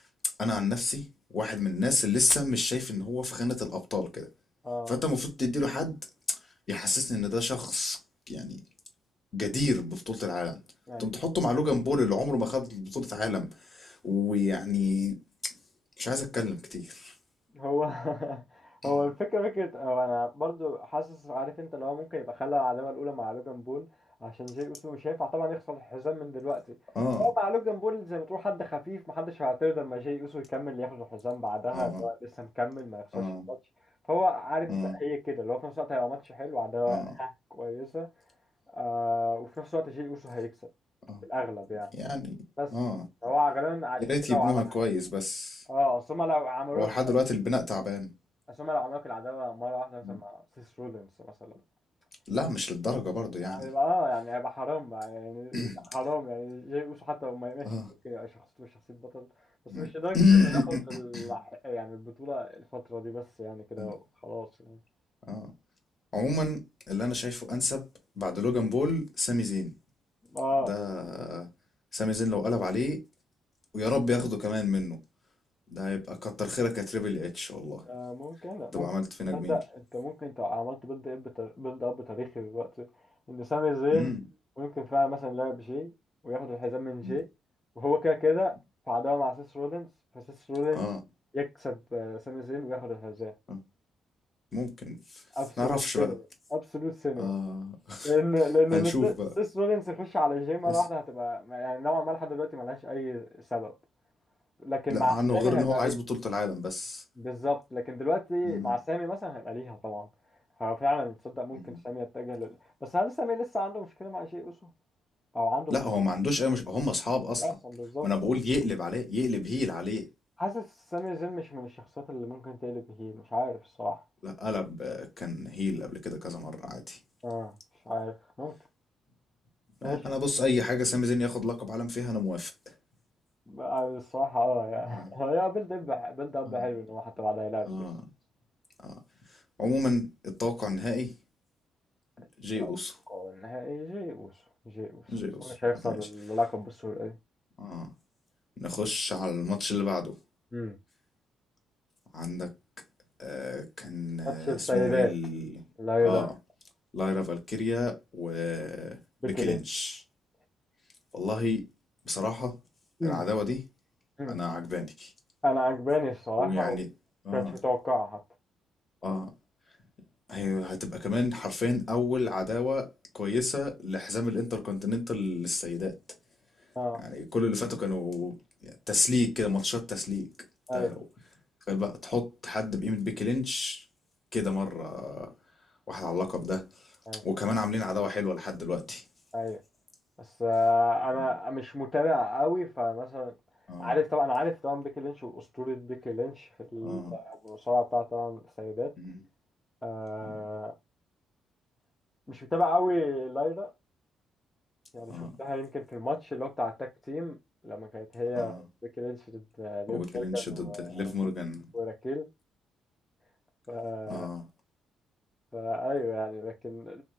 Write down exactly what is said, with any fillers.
انا عن نفسي واحد من الناس اللي لسه مش شايف ان هو في خانة الابطال كده. اه. فانت المفروض تديله حد يحسسني ان ده شخص يعني جدير ببطولة العالم. انت ايوه. تحطه مع لوجان بول اللي عمره ما خد بطولة عالم، ويعني مش عايز اتكلم كتير. هو هو الفكرة فكرة، هو أنا برضو حاسس، عارف أنت اللي هو ممكن يبقى خلى العداوة الأولى مع لوجان بول عشان جاي أوسو مش هينفع طبعا يخسر الحزام من دلوقتي. هو اه مع لوجان بول زي ما تقول حد خفيف، محدش هيعترض لما جاي أوسو يكمل ياخد الحزام بعدها، اللي اه هو لسه مكمل ما يخسرش اه الماتش. فهو عارف بقى اه هي كده، اللي هو في نفس الوقت هيبقى ماتش حلو، عداوة اه ها كويسة. آه وفي نفس الوقت جاي أوسو هيكسب في اه الأغلب يعني. يعني بس اه هو غالبا يا عادي ريت لو يبنوها عمل كويس بس. اه أصل هما لو عملوا هو لك لحد دلوقتي البناء تعبان. أصل هما لو عملوا لك العداوة مرة واحدة مثلا مع سيس رولينز مثلا، لا مش للدرجة برضو يعني. هيبقى اه يعني هيبقى حرام بقى يعني، حرام يعني جاي اوسو حتى لو ما ماشي اه اوكي يعني شخصيته مش شخصية بطل، بس مش لدرجة انه ياخد ال- يعني البطولة الفترة دي بس يعني كده اه خلاص يعني. اه عموما اللي انا شايفه انسب بعد لوجان بول سامي زين. اه ده سامي زين لو قلب عليه، ويا رب ياخده كمان منه، ده هيبقى كتر خيرك يا تريبل اتش والله. آه، ممكن لا تبقى ممكن عملت فينا جميل. تصدق انت ممكن انت عملت بيلد اب بتا- بيلد اب تاريخي دلوقتي، ان سامي زين امم ممكن فعلا مثلا يلعب جي وياخد الحزام من جي، وهو كده كده في عداوة مع سيس رولينز، فسيس رولينز اه يكسب آه، سامي زين وياخد الحزام. آه. ممكن ابسولوت نعرفش بقى. سينما، ابسولوت سينما. اه لان لان إن هنشوف س- بقى. سيس رولينز يخش على جي مره بس واحده هتبقى يعني نوعا ما لحد دلوقتي ملهاش اي سبب، لكن لا مع عنه سامي غير ان هو هيبقى عايز ليه. بطولة العالم بس. بالظبط، لكن دلوقتي مع امم سامي مثلا هيبقى ليها طبعا. ففعلا تصدق ممكن أمم. سامي يتجه لل، بس هل سامي لسه عنده مشكله مع جي اوسو او عنده لا هو مشكله؟ ما عندوش اي مش هم اصحاب اصلا. اصلا ما انا بالظبط. بقول يقلب عليه، يقلب هيل عليه. حاسس سامي زين مش من الشخصيات اللي ممكن تقلب هي، مش عارف الصراحه. لا قلب آه، كان هيل قبل كده كذا مرة عادي. اه مش عارف، ممكن. آه، ماشي. انا بص اي حاجة سامي زين ياخد لقب عالم فيها انا موافق. بقى الصراحة اه يعني اه هي بيلد اب بيلد اب اه حلو ان هو حتى بعدها يلعب جيم. اه اه عموما التوقع النهائي جي اوسو. توقع النهائي جي اوسو، جي اوسو جي اوسو مش هيخسر ماشي. اللقب بالسهولة دي. اه نخش على الماتش اللي بعده. امم عندك آه كان ماتش آه اسمه ايه السيدات، ال... لايرا اه لايرا فالكيريا بيكي وبيكي لينش. لينش. والله بصراحة امم العداوة دي امم انا عجباني، انا عجباني الصراحة، ويعني وكانت اه متوقعة حتى. اه هي هتبقى كمان حرفيا اول عداوة كويسة لحزام الانتركونتيننتال للسيدات. اه يعني كل اللي فاتوا كانوا تسليك كده، ماتشات تسليك. ده ايوه. لو تخيل بقى تحط حد بقيمة بيكي لينش كده مرة واحد على اللقب ده، ايوه وكمان عاملين عداوة حلوة لحد دلوقتي. ايوه بس آه انا مش متابع قوي، فمثلا اه عارف طبعا، انا عارف طبعا بيكي لينش واسطورة بيكي لينش في اه المصارعة بتاعت طبعا السيدات. مم، مم، آه مش متابع قوي لايلا، يعني اه شفتها يمكن في الماتش اللي هو بتاع التاك تيم لما كانت هي اه بيكي لينش ضد ليف وبيكي مورجان لينش ضد و- ليف مورجان. وراكيل. ف... اه فايوه يعني، لكن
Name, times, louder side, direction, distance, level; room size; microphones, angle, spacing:
voice 1, 0.4-1.1 1.3-4.3 4.9-6.0 6.3-6.4 6.7-8.0 8.3-8.6 9.3-10.6 11.0-15.2 15.4-15.5 16.0-17.1 26.9-27.2 31.7-32.0 33.1-33.5 34.7-34.9 36.9-37.1 41.1-41.2 41.9-42.4 42.7-43.0 44.1-45.6 46.7-48.1 50.0-50.2 52.3-53.7 55.5-55.8 57.6-57.9 59.7-59.9 60.1-61.3 63.8-63.9 65.3-65.5 66.1-66.6 66.9-67.8 68.2-69.7 70.6-71.5 71.9-73.0 73.7-75.0 75.7-77.8 78.7-79.6 83.9-84.2 87.0-87.2 90.7-91.0 93.5-93.6 94.5-95.0 95.6-96.1 97.2-98.1 98.7-99.3 104.9-107.0 108.4-108.7 111.5-111.8 115.7-117.5 118.0-120.1 124.2-127.0 129.8-132.5 134.9-135.1 136.5-136.6 137.7-138.0 138.8-138.9 139.6-141.1 142.4-142.9 145.1-145.5 145.8-145.9 147.6-147.9 148.6-150.1 152.1-152.5 153.2-155.5 156.0-156.3 156.9-159.0 159.2-160.0 161.1-161.7 162.0-162.6 163.0-163.6 164.3-165.1 166.4-166.9 167.2-167.6 169.0-169.3 170.3-172.9 173.1-175.9 177.0-178.4 178.6-180.3 180.7-180.9 181.7-183.8 184.3-185.3 185.9-186.7 187.2-189.0 193.7-193.9 196.8-197.1 199.0-199.2 200.2-200.3 205.1-205.3 208.4-208.6 209.9-211.7 214.1-214.4, left 3 dB, 35° left, 1.0 m, -30 dB
voice 2, 17.5-23.9 24.2-26.7 27.2-33.6 34.1-38.1 38.7-40.5 41.2-41.9 42.6-42.7 43.2-44.0 44.3-44.7 45.7-46.9 48.6-50.4 50.8-51.1 51.4-51.5 53.4-57.7 58.0-58.3 58.6-59.3 59.8-60.2 60.9-64.8 70.3-70.7 77.8-78.9 79.3-79.6 79.9-82.8 83.3-84.1 84.6-85.9 86.2-87.3 87.8-88.6 88.9-89.9 90.5-90.8 91.3-93.3 95.4-96.2 96.5-97.3 98.0-103.7 104.6-105.9 107.2-110.1 110.6-112.5 112.8-114.5 115.3-115.8 117.4-118.1 120.4-120.7 120.9-124.0 127.2-127.5 127.9-128.5 129.8-130.0 133.5-137.7 142.6-142.8 143.1-144.3 144.7-145.0 145.4-147.1 150.5-150.8 154.3-155.1 155.8-156.3 159.3-159.6 163.0-163.2 164.2-164.4 165.4-166.8 167.3-168.2 176.8-177.0 180.7-180.9 187.1-187.2 189.3-189.6 190.2-193.3 193.8-198.9 199.8-200.7 202.3-203.7 204.9-207.4 207.6-208.6 209.0-211.1 211.7-212.3 213.7-214.3 215.5-217.0, left 2 dB, 15° left, 0.6 m, -31 dB
3.0 x 2.1 x 3.1 m
cardioid pair, 90°, 0 cm